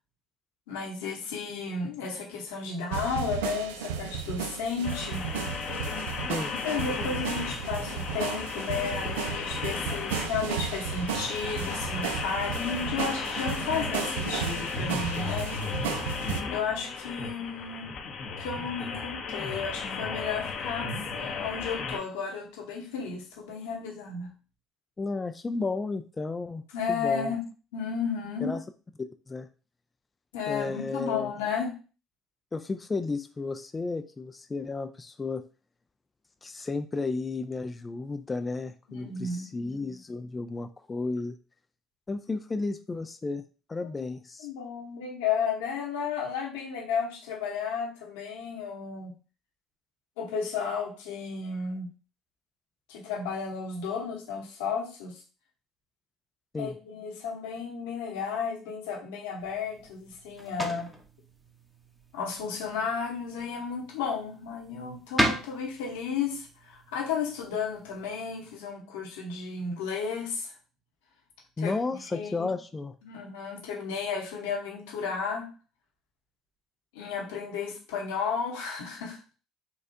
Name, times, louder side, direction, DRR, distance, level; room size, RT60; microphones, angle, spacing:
voice 1, 0.7-5.2 5.6-5.8 6.6-16.0 16.5-17.9 18.4-24.3 26.7-27.4 27.7-28.6 30.3-31.7 38.9-39.5 44.0-44.1 44.4-49.1 50.2-51.9 52.9-55.2 56.5-60.9 62.1-70.5 71.6-72.5 73.0-75.5 76.9-79.2, left 5 dB, 80° left, -1 dB, 1.0 m, -33 dB
sound 1, 2.9-16.4, right 7 dB, 80° right, 0.3 m, -34 dB
sound 2, 4.8-22.0, left 5 dB, 55° left, 0.7 m, -35 dB
voice 2, 25.0-26.6 26.9-27.3 28.4-28.6 29.3-29.5 30.5-31.3 32.5-35.4 36.4-41.3 42.1-43.4 43.7-44.5 56.5-56.8 71.6-72.9, left 3 dB, 25° left, 8 dB, 0.3 m, -33 dB
sound 3, 59.4-68.6, equal, 10° right, 1.0 m, -37 dB
4.2 x 2.4 x 2.7 m, 0.35 s
hypercardioid pair, 60°, 0 cm